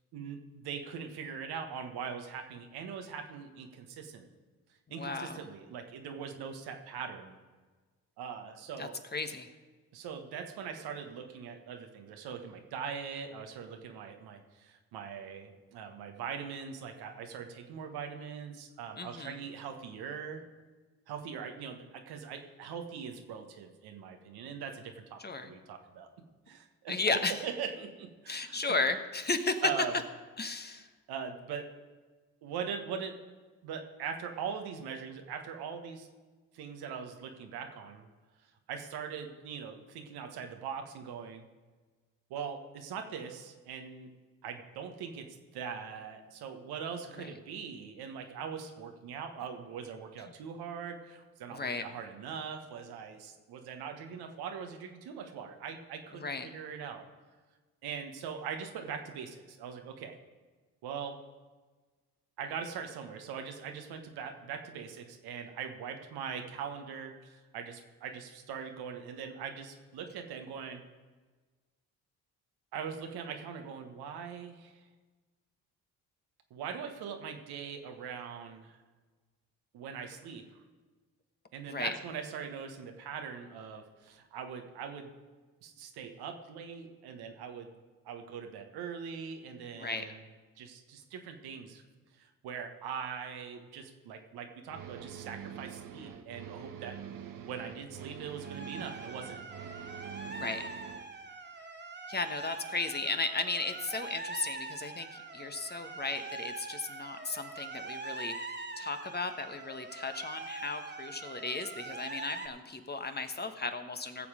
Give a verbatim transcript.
N they couldn't figure it out on why it was happening, and it was happening inconsistent Wow. inconsistently, like, i there was no set pattern. Uh, That's so crazy. so that's when I started looking at other things. I started looking at my diet, I started looking at my my my, uh, my vitamins, like, I I started taking more vitamins, um, I was trying to Mhm. eat healthier healthier, I you know, 'cause I healthy is relative in my opinion, and that's a different topic that Sure. we can talk about. Yeah. Sure. Um, uh, but what did what did but after all of these measurings, after all of these things that I was looking back on, I started, you know, thinking outside the box and going, "Well, it's not this, and I don't think it's that, so what else could it Right. be?" And, like, I was working out, uh, was I working out too hard? Was I not working out Right. hard enough? Was I s was I not drinking enough water? Was I drinking too much water? I I couldn't Right. figure it out. And so I just went back to basics. I was like, "Okay, well, I gotta start somewhere." So I just I just went to back back to basics, and I wiped my calendar. I just I just started going, and then I just looked at that going I was looking at my calendar going, "Why" "why do I fill up my day around when I sleep?" And then that's Right. when I started noticing the pattern of I would I would s stay up late, and then I would I would go to bed early, and Right. then just just different things where I just like like we talked about, just sacrifice sleep and hope that when I did sleep, it was gonna be enough, and it wasn't. Right. Yeah, no, that's crazy, and I I mean, it's so interesting because I think you're so right that it's just not something that we really talk about, that we really touch on how crucial it is because, I mean, I've known people I myself had almost a ner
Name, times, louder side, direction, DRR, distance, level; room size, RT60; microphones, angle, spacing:
voice 1, 0.1-4.3 4.9-7.4 8.2-9.0 9.9-20.4 21.1-26.1 26.5-28.6 29.6-29.9 31.1-31.7 32.4-33.1 33.6-36.1 36.5-38.1 38.7-41.4 42.3-44.1 44.4-45.3 45.5-57.0 57.8-60.2 60.8-61.2 62.4-70.8 72.7-74.8 76.5-78.8 79.7-80.4 81.5-85.1 85.6-87.7 88.0-90.2 90.6-91.8 92.2-97.0 97.4-99.6, right 7 dB, 75° right, 5 dB, 1.4 m, -41 dB
voice 2, 4.9-5.5 8.8-9.5 19.0-19.4 25.2-25.5 26.9-27.4 28.3-29.7 30.4-30.9 47.2-47.3 51.5-51.8 56.1-56.5 81.7-82.0 89.7-90.1 100.3-100.6 102.1-108.4 108.8-114.3, left 3 dB, 25° left, 8 dB, 1.3 m, -35 dB
sound 1, 94.7-101.0, right 8 dB, 60° right, 1.2 m, -45 dB
sound 2, 98.4-112.5, right 3 dB, 25° right, 2.2 m, -43 dB
17.0 x 7.1 x 5.0 m, 1.3 s
hypercardioid pair, 50°, 39 cm